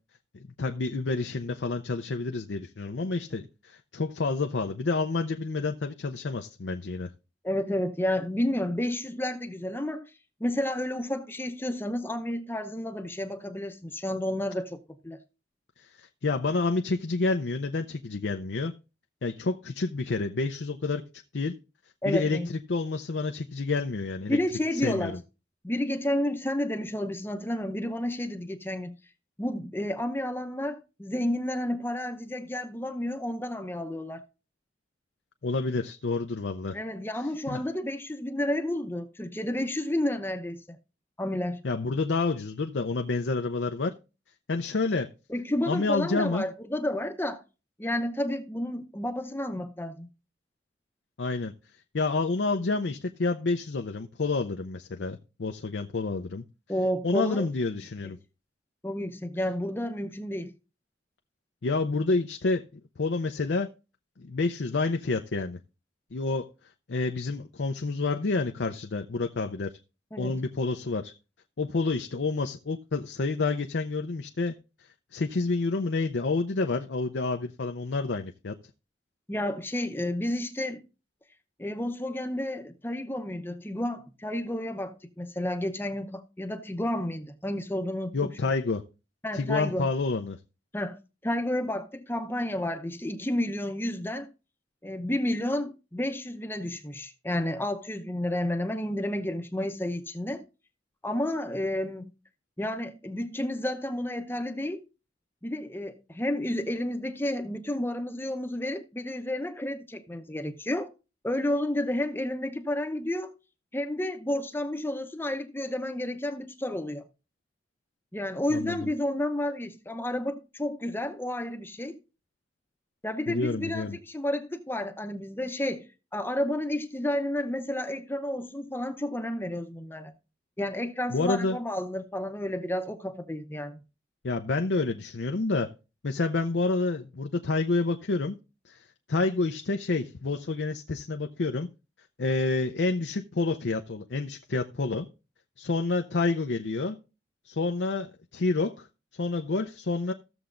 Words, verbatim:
Tabii Uber işinde falan çalışabiliriz diye düşünüyorum ama işte çok fazla pahalı. Bir de Almanca bilmeden tabii çalışamazsın bence yine. Evet evet ya bilmiyorum beş yüzler de güzel ama mesela öyle ufak bir şey istiyorsanız Amiri tarzında da bir şeye bakabilirsiniz. Şu anda onlar da çok popüler. Ya bana Ami çekici gelmiyor. Neden çekici gelmiyor? Ya çok küçük bir kere. beş yüz o kadar küçük değil. Bir de Evet. Evet. elektrikli olması bana çekici gelmiyor yani. Bir de Elektrikli şey diyorlar. sevmiyorum. Biri geçen gün sen de demiş olabilirsin hatırlamıyorum. Biri bana şey dedi geçen gün. Bu e, Ami alanlar zenginler hani para harcayacak yer bulamıyor ondan Ami alıyorlar. Olabilir. Doğrudur valla. Evet ya ama şu Ya, anda da beş yüz bin lirayı buldu. Türkiye'de beş yüz bin lira neredeyse Amiler. ya burada daha ucuzdur da ona benzer arabalar var. Yani şöyle E, Küba'nın Ami falan da alacağım var. ama Burada da var da yani tabii bunun babasını almak lazım. aynen. Ya al- onu alacağım işte fiyat beş yüz alırım. Polo alırım mesela. Volkswagen Polo alırım. O Onu polo alırım diye düşünüyorum. çok yüksek. Yani burada mümkün değil. Ya burada işte Polo mesela beş yüz de aynı fiyat yani. O e, bizim komşumuz vardı ya hani karşıda Burak abiler. Onun Evet. bir polosu var. O polo işte o mas o ka- sayı daha geçen gördüm işte sekiz bin euro mu neydi? Audi de var. Audi A bir falan onlar da aynı fiyat. Ya şey e, biz işte e, Volkswagen'de Taygo muydu? Tiguan, Taygo'ya baktık mesela geçen gün ka- ya da Tiguan mıydı? Hangisi olduğunu unuttum Yok şimdi. Taygo. Ha, Tiguan Taygo. pahalı olanı. Ha, Taygo'ya baktık kampanya vardı işte iki milyon yüzden e, bir milyon beş yüz bine düşmüş. Yani altı yüz bin lira hemen hemen indirime girmiş Mayıs ayı içinde. Ama e, yani bütçemiz zaten buna yeterli değil. Bir de e, hem üz- elimizdeki bütün varımızı yoğumuzu verip bir de üzerine kredi çekmemiz gerekiyor. Öyle olunca da hem elindeki paran gidiyor hem de borçlanmış oluyorsun aylık bir ödemen gereken bir tutar oluyor. Yani o yüzden biz Anladım. ondan vazgeçtik. Ama araba çok güzel, o ayrı bir şey. Ya bir de biz Biliyorum birazcık biliyorum. şımarıklık var. Hani bizde şey, a- arabanın iç dizaynına mesela ekranı olsun falan çok önem veriyoruz bunlara. Yani Bu ekransız araba arada mı alınır falan öyle biraz o kafadayız yani. ya ben de öyle düşünüyorum da mesela ben bu arada burada Taygo'ya bakıyorum. Taygo işte şey Volkswagen sitesine bakıyorum. Ee, en düşük Polo fiyat ol- en düşük fiyat Polo. Sonra Taygo geliyor. Sonra T-Roc, sonra Golf, sonra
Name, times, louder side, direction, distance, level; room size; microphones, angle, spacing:
voice 1, 0.6-7.1 15.8-18.7 19.2-21.0 21.3-21.5 22.1-24.4 24.7-25.2 35.4-36.8 37.5-37.6 41.6-43.9 44.5-45.1 45.7-46.5 51.2-51.5 51.9-56.4 57.0-58.2 61.6-62.6 63.0-63.7 64.2-65.6 66.1-66.5 66.9-69.7 70.2-71.1 71.6-74.6 75.1-78.5 88.1-88.8 89.3-90.4 118.5-118.9 123.3-124.0 131.1-131.6 134.2-135.7 136.0-138.4 138.7-141.7 142.2-145.1 145.6-147.0 147.4-148.9 149.1-150.1, left 3 dB, 80° left, 0.6 m, -29 dB
voice 2, 7.4-10.1 10.4-15.2 22.0-22.5 24.3-25.2 25.6-29.0 29.4-34.2 36.7-40.8 41.2-41.6 45.3-47.4 47.8-50.1 56.7-57.5 58.8-60.5 70.1-70.4 79.3-80.8 81.6-88.3 89.2-89.9 90.7-94.3 94.8-100.4 101.0-102.1 102.6-104.9 105.4-110.9 111.2-113.4 113.7-117.0 118.1-122.0 123.0-130.1 130.6-133.8, left 1 dB, 10° left, 0.7 m, -31 dB
15.0 x 7.0 x 2.5 m
head